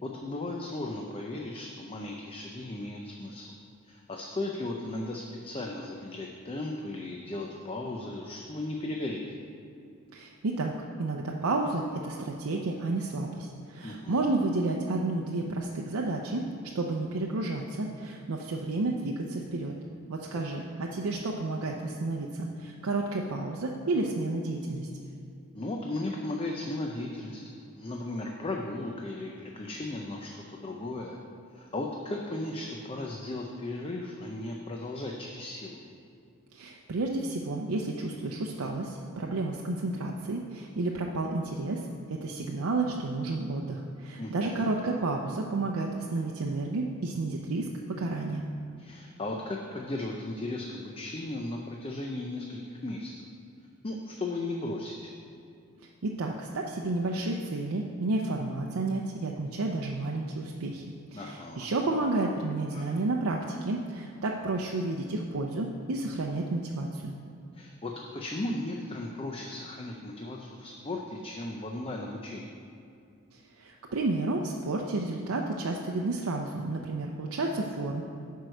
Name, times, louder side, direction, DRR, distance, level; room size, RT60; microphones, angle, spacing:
voice 1, 0.0-3.5 3.9-9.2 13.8-14.3 20.3-20.6 25.5-27.4 27.8-31.2 31.5-35.8 44.2-44.7 48.8-53.3 53.8-55.1 61.1-61.7 62.7-62.9 67.5-72.6, left 2 dB, 25° left, 0 dB, 0.5 m, -36 dB
voice 2, 10.1-16.4 16.7-19.7 20.1-24.9 36.5-48.4 56.0-60.8 61.1-67.1 73.3-78.0, right 2 dB, 90° right, 0 dB, 0.6 m, -31 dB
9.1 x 4.7 x 6.3 m, 2.6 s
head